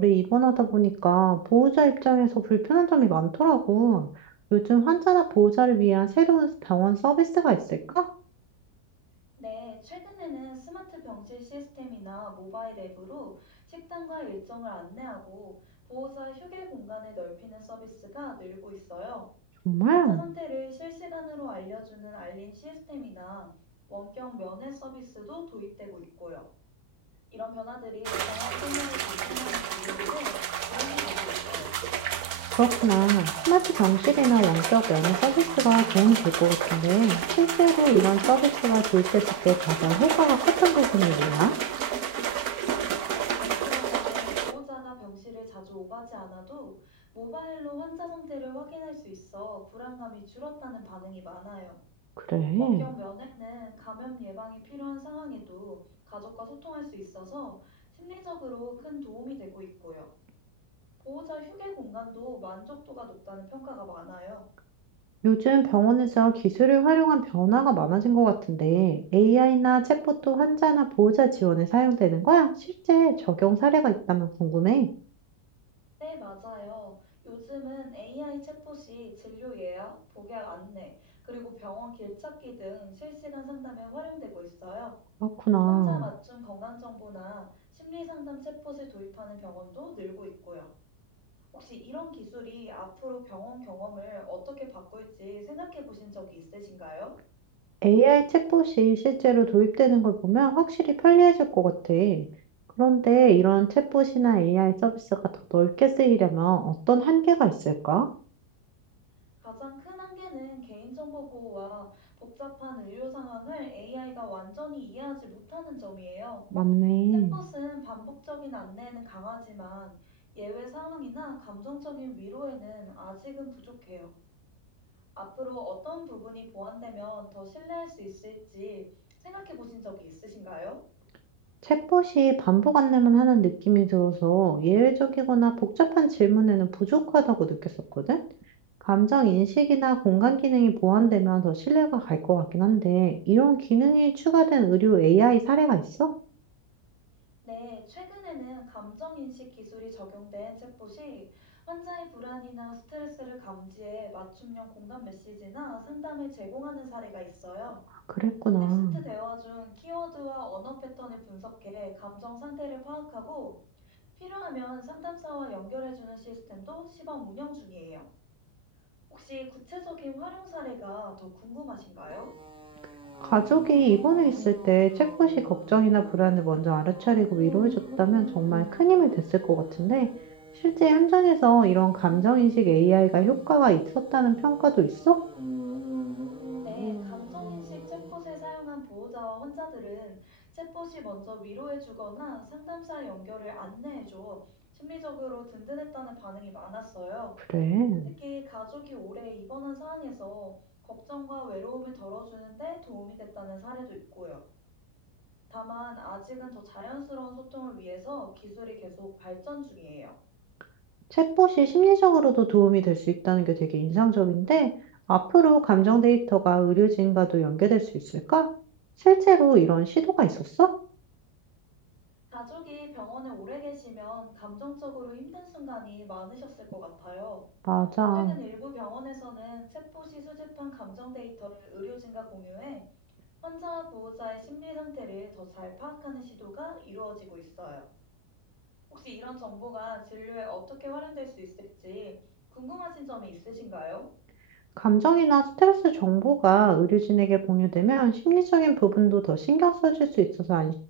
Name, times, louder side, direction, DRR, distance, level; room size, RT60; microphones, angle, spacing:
voice 1, 0.0-8.1 19.7-20.2 32.6-41.5 52.2-52.9 65.2-74.9 85.5-86.0 97.8-102.3 102.8-105.2 105.5-108.1 116.5-117.4 131.6-137.7 138.1-138.2 138.8-146.1 158.2-159.0 173.2-180.1 180.5-183.8 184.1-185.2 197.5-198.1 211.1-214.7 215.1-218.5 219.0-220.7 227.7-228.4 244.8-250.7, right 9 dB, 85° right, 8 dB, 1.5 m, -22 dB
voice 2, 9.4-19.3 19.9-23.5 23.9-26.4 27.3-30.4 30.7-31.7 43.0-51.8 52.6-55.8 56.1-60.1 61.0-64.4 76.0-84.9 85.7-90.7 91.5-97.1 109.4-112.1 112.4-116.4 117.3-124.1 125.2-128.8 129.2-130.8 147.4-157.8 158.6-163.5 163.9-168.0 169.1-172.3 186.6-194.4 194.7-197.3 198.2-200.5 200.8-204.4 205.5-210.1 222.3-227.4 228.1-232.8 233.4-237.8 238.9-241.5 241.8-242.1 242.5-244.1, left 2 dB, 15° left, 1 dB, 5.9 m, -41 dB
sound 1, 28.1-44.5, right 9 dB, 65° right, 1.2 m, -31 dB
sound 2, 172.1-188.7, right 1 dB, 5° right, 0.4 m, -41 dB
16.5 x 7.2 x 3.2 m, 0.39 s
omnidirectional pair, 1.8 m